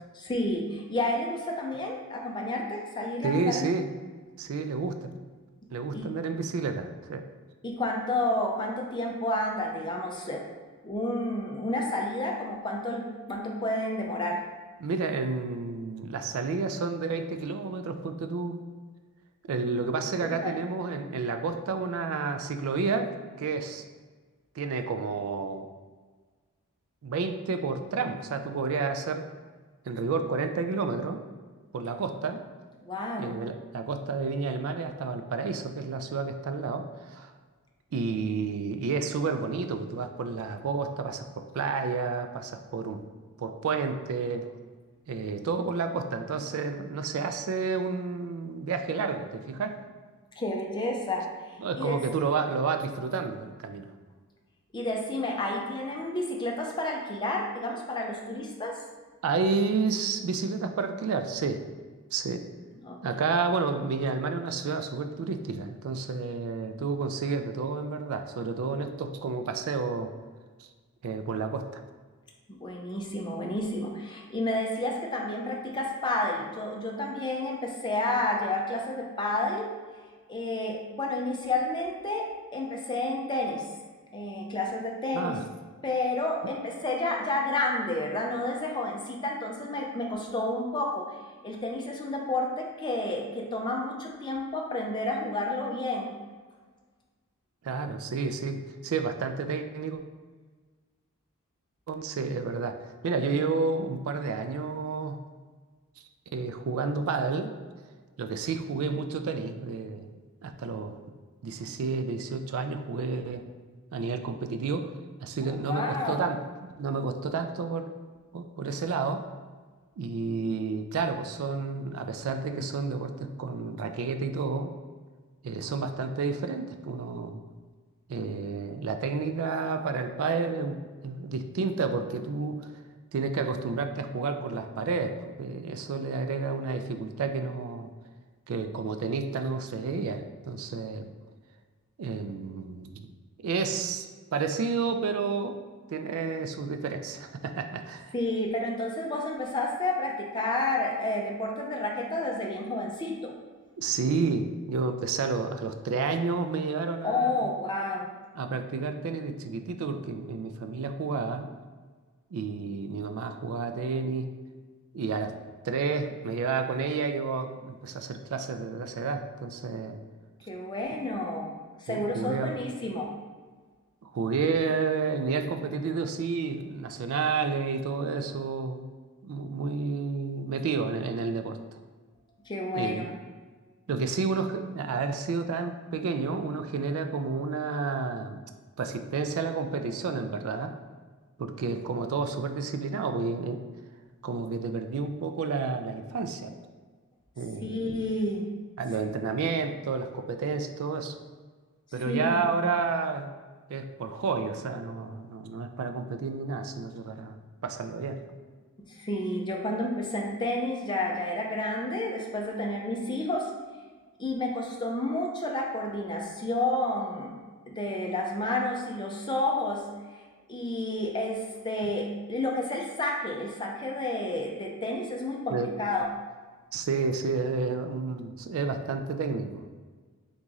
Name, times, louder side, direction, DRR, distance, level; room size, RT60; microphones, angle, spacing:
voice 1, 0.2-3.7 5.9-6.1 7.6-10.4 10.8-14.4 19.6-19.8 20.2-20.6 32.8-33.4 50.4-52.0 54.7-58.8 62.8-63.0 72.5-79.7 80.3-83.7 84.1-85.4 85.8-91.1 91.4-96.1 115.4-116.3 148.1-153.3 157.0-158.1 170.5-173.1 182.5-183.0 197.6-198.5 202.1-202.5 208.9-213.5 214.2-217.4 217.7-219.9 220.5-226.1, left 1 dB, 20° left, 1 dB, 0.5 m, -30 dB
voice 2, 3.2-3.9 4.4-5.1 5.7-7.2 14.8-18.6 19.5-23.8 24.6-25.7 27.0-29.2 29.9-31.2 31.7-32.4 33.2-37.3 37.9-43.0 43.4-44.5 45.1-49.8 51.6-53.9 59.2-61.6 62.1-62.4 63.0-70.1 71.0-71.8 85.1-85.5 88.9-89.1 97.6-100.0 101.9-105.2 106.3-107.5 108.2-110.1 110.4-111.0 111.4-113.4 113.9-114.9 115.2-117.9 118.3-119.2 120.0-124.7 125.4-127.4 128.1-132.7 133.1-137.9 138.5-141.1 142.0-143.1 143.4-144.1 144.3-145.6 145.9-148.1 153.8-157.5 158.4-161.5 162.3-164.3 164.9-165.3 165.6-170.0 171.9-172.6 174.0-178.9 179.2-181.6 182.7-183.2 183.9-188.4 188.8-190.7 191.4-193.6 194.2-196.6 197.4-197.9 198.8-201.2 201.9-203.3 203.7-207.4 207.6-208.2 225.5-225.7 226.7-229.6, right 4 dB, 75° right, 7 dB, 0.4 m, -30 dB
3.9 x 3.0 x 3.6 m, 1.4 s
head